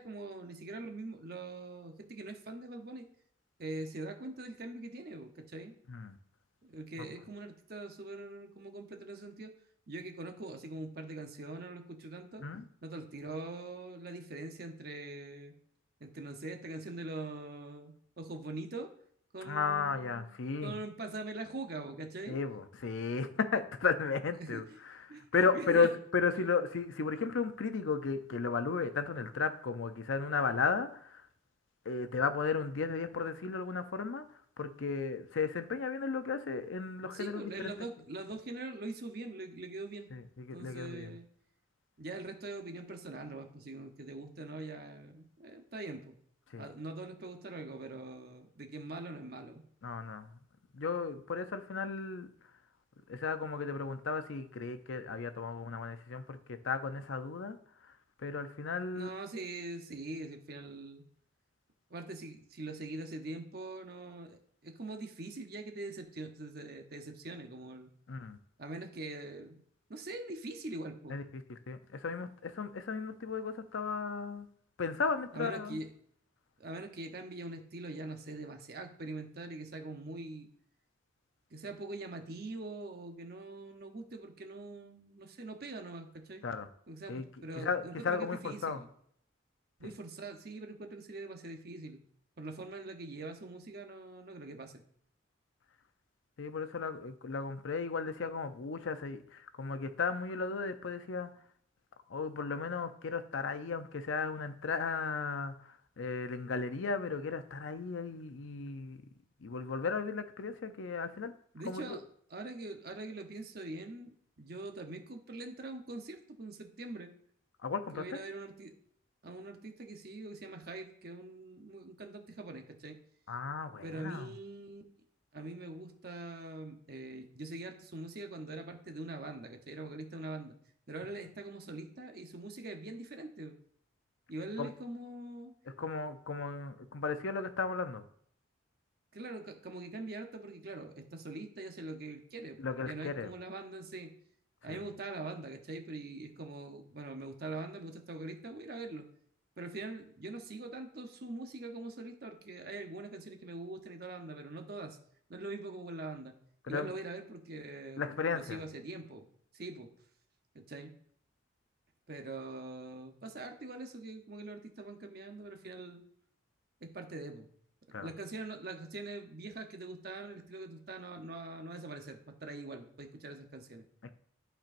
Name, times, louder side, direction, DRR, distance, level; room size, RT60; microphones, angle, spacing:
voice 1, 0.0-3.1 3.6-5.7 6.6-9.5 9.9-12.5 12.8-15.5 16.0-18.9 19.3-20.3 20.6-22.4 24.4-24.8 25.1-25.9 37.1-40.1 40.5-41.3 42.0-46.2 46.6-49.6 58.9-61.0 61.9-67.9 68.6-69.6 69.9-71.2 75.3-75.9 76.6-80.5 81.5-86.4 86.9-88.9 89.8-92.0 92.4-94.7 111.5-112.0 112.3-117.1 117.9-118.7 119.2-123.0 123.8-124.8 125.3-130.5 130.9-133.5 134.3-135.5 139.1-144.1 144.6-149.1 149.6-155.0 155.3-156.3 156.7-159.3 159.5-159.9 160.5-160.9 162.1-166.0 166.8-167.5 167.9-173.9, right 2 dB, 50° right, 5 dB, 0.9 m, -43 dB
voice 2, 19.4-20.8 22.3-31.3 31.9-34.2 34.6-37.7 40.1-41.2 46.5-46.7 49.8-50.3 50.7-52.3 53.1-57.6 58.2-59.1 68.1-68.4 71.1-74.5 74.8-75.8 86.4-86.7 87.1-87.3 87.6-88.8 89.8-89.9 96.4-101.3 102.1-109.1 109.4-111.3 111.6-112.0 117.6-118.2 123.3-124.3 134.6-134.7 135.7-138.0 142.6-143.3 144.7-144.8 156.7-156.9 158.0-158.6 167.9-168.1 174.0-174.1, left 5 dB, 80° left, 10 dB, 0.5 m, -35 dB
11.5 x 4.4 x 2.6 m, 0.65 s
head